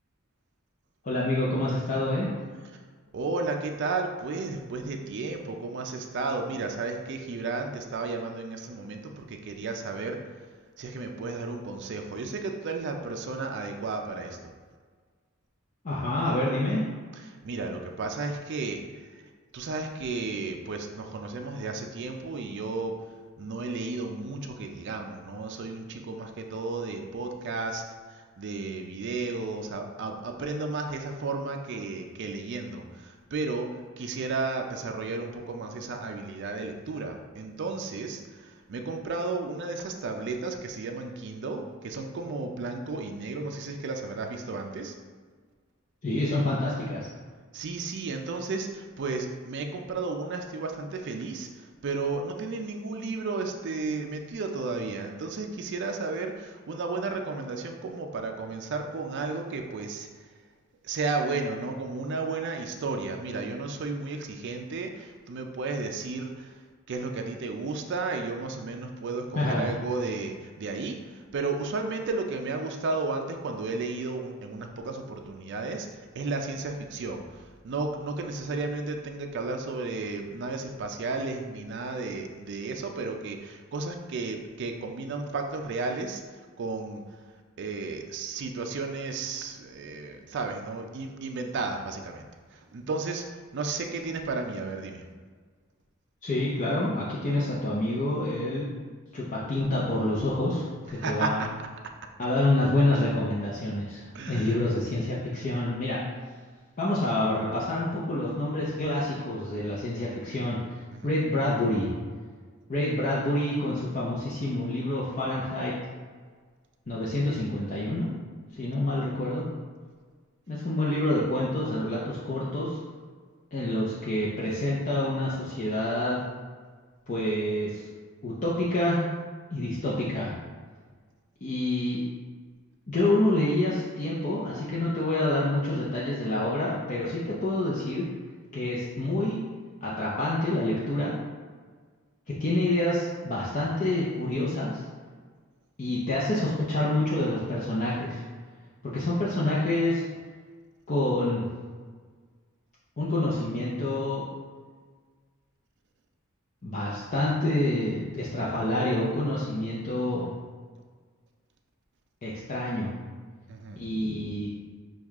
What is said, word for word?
Hola amigo, ¿cómo has estado, eh? Hola, ¿qué tal? Pues después de tiempo, ¿cómo has estado? Mira, ¿sabes qué, Gibran? Te estaba llamando en este momento porque quería saber si es que me puedes dar un consejo. Yo sé que tú eres la persona adecuada para esto. Ajá, a ver, dime. Mira, lo que pasa es que tú sabes que pues nos conocemos desde hace tiempo y yo no he leído mucho que digamos, ¿no? Soy un chico más que todo de podcast, de videos, a- a- aprendo más de esa forma que, que leyendo, pero quisiera desarrollar un poco más esa habilidad de lectura. Entonces, me he comprado una de esas tabletas que se llaman Kindle, que son como blanco y negro, no sé si es que las habrás visto antes. Sí, son fantásticas. Sí, sí, entonces, pues me he comprado una, estoy bastante feliz, pero no tiene ningún libro este metido todavía. Entonces quisiera saber una buena recomendación como para comenzar con algo que pues sea bueno, ¿no? Como una buena historia. Mira, yo no soy muy exigente, tú me puedes decir qué es lo que a ti te gusta y yo más o menos puedo escoger algo de, de ahí. Pero usualmente lo que me ha gustado antes cuando he leído en unas pocas oportunidades es la ciencia ficción. No, no que necesariamente tenga que hablar sobre naves espaciales ni nada de, de eso, pero que cosas que, que combinan factos reales con eh, situaciones, eh, ¿sabes? ¿No? In- inventadas, básicamente. Entonces, no sé qué tienes para mí, a ver, dime. Sí, claro, aquí tienes a tu amigo, el chupatinta por los ojos, que te va a dar unas buenas recomendaciones en libros de ciencia ficción. Mira, vamos a repasar un poco los nombres clásicos de la ciencia ficción. Ujú. Ray Bradbury. Ray Bradbury con su famosísimo libro Fahrenheit novecientos cincuenta y uno, si no mal recuerdo. Es un buen libro de cuentos, de relatos cortos en los que presenta una sociedad, pues, utópica y distópica. Y yo lo leí hace tiempo, así que no te voy a dar muchos detalles de la obra, pero sí te puedo decir que es muy atrapante la lectura, que tiene ideas bastante curiosas y te hace sospechar mucho de los personajes, porque son personajes con un conocimiento bastante estrafalario, un conocimiento extraño. Ujú. Y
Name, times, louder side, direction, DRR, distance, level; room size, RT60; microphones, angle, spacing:
voice 1, 1.0-2.3 15.8-16.8 46.0-47.1 69.4-69.7 96.2-98.6 99.1-101.4 102.2-106.0 106.8-111.9 112.7-115.7 116.9-118.1 118.5-119.4 120.5-122.8 123.5-126.2 127.1-127.8 128.2-129.1 129.5-130.3 131.4-132.0 132.9-138.0 138.5-139.4 139.8-141.1 142.4-144.8 145.8-148.2 148.8-150.0 150.9-151.5 153.0-154.3 156.6-160.3 162.2-162.9 163.8-164.7, left 1 dB, 35° left, -7 dB, 0.6 m, -27 dB
voice 2, 3.1-10.2 10.8-14.5 17.2-19.2 19.5-23.0 23.4-27.8 28.1-45.0 47.5-60.3 60.8-66.6 66.9-86.2 86.6-87.0 87.6-92.3 92.5-95.0 100.9-101.5 104.1-104.6 110.9-111.1 163.5-163.8, right 3 dB, 55° right, 3 dB, 0.4 m, -33 dB
6.3 x 2.3 x 3.5 m, 1.5 s
head